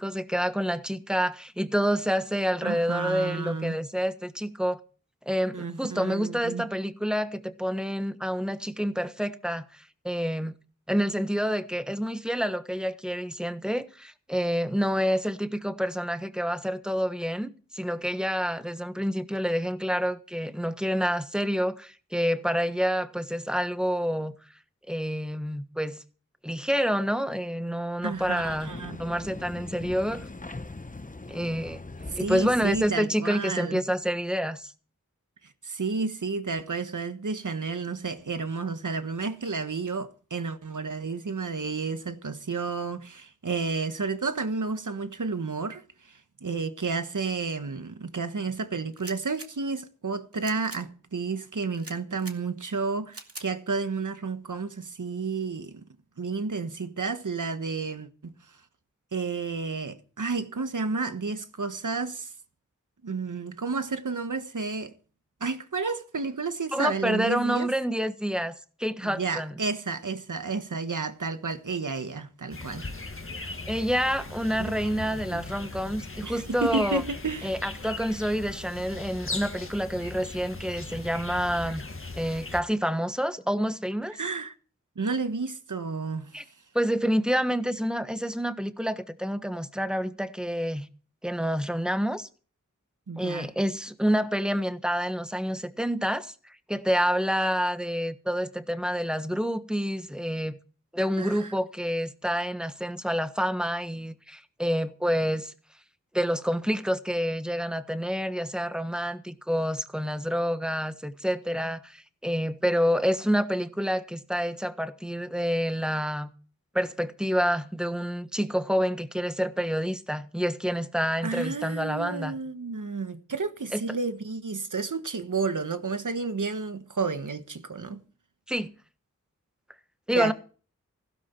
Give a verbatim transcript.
chico se queda con la chica y todo se hace alrededor de lo que Ajá. desea este chico. Em, justo, me gusta de esta Ujú. película que te ponen a una chica imperfecta, em, en el sentido de que es muy fiel a lo que ella quiere y siente, eh, no es el típico personaje que va a hacer todo bien, sino que ella desde un principio le deja en claro que no quiere nada serio, que para ella, pues, es algo, em, pues, ligero, ¿no? Eh, no no para Ajá. tomarse tan en serio. Eh, y pues Sí, bueno, es sí, este tal chico el que se cual. empieza a hacer ideas. Sí, sí, tal cual, eso es de Chanel, no sé, hermoso. O sea, la primera vez que la vi yo enamoradísima de ella, esa actuación. Eh, sobre todo también me gusta mucho el humor eh, que hace, mm, que hace en esta película. ¿Sabes quién es otra actriz que me encanta mucho, que actúa en unas rom-coms así bien intensitas? La de, eh, ay, ¿cómo se llama? Diez cosas. mm, ¿Cómo hacer que un hombre se... Ay, ¿cómo era esa película? Sí, ¿Cómo sabe, en perder a diez un hombre días. en diez días? Kate Ya, Hudson. esa, esa, esa, ya, tal cual. Ella, ella, tal cual. Ella, una reina de las rom-coms, y justo eh, actúa con Zoe de Chanel en una película que vi recién que se llama eh, Casi Famosos, Almost Famous. No la he visto. Pues definitivamente es una, esa es una película que te tengo que mostrar ahorita que, que nos reunamos. Eh, Ya. es una peli ambientada en los años setentas que te habla de todo este tema de las groupies, eh, de un Ah, grupo que está en ascenso a la fama y eh, pues de los conflictos que llegan a tener, ya sea románticos, con las drogas, etcétera. Eh, pero es una película que está hecha a partir de la perspectiva de un chico joven que quiere ser periodista y es quien está entrevistando a la banda. ah, creo que sí la he visto. Es un chibolo, ¿no? Como es alguien bien joven, el chico, ¿no? Sí, digo, no, Ya.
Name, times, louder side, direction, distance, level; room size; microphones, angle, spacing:
voice 1, 0.0-4.8 5.3-10.5 10.9-24.3 24.9-26.0 26.4-28.7 29.0-30.2 31.3-31.8 32.2-34.7 66.7-69.5 73.7-77.0 77.4-81.8 82.1-84.1 86.3-86.4 86.7-90.9 91.2-92.3 93.2-96.3 96.7-100.6 100.9-105.5 106.1-116.3 116.7-122.3 123.7-123.8 128.5-128.7 130.1-130.3, equal, 5° right, 1.3 m, -28 dB
voice 2, 2.6-3.8 5.5-6.7 28.0-29.0 32.2-33.8 35.6-55.8 56.2-58.3 59.1-62.3 63.0-64.9 65.4-67.7 69.0-72.9 74.6-74.9 75.3-75.5 76.2-77.5 84.1-84.5 84.9-86.4 93.1-93.5 101.2-101.5 121.2-128.0 130.1-130.3, right 4 dB, 80° right, 1.3 m, -31 dB
sound 1, 28.0-33.1, left 2 dB, 25° left, 1.0 m, -41 dB
sound 2, 48.9-49.5 50.3-50.8 51.7-52.4 53.1-53.5, right 2 dB, 50° right, 2.4 m, -43 dB
sound 3, 72.5-82.6, left 2 dB, 45° left, 1.8 m, -38 dB
16.0 x 12.5 x 4.5 m
wide cardioid pair, 45°, 30 cm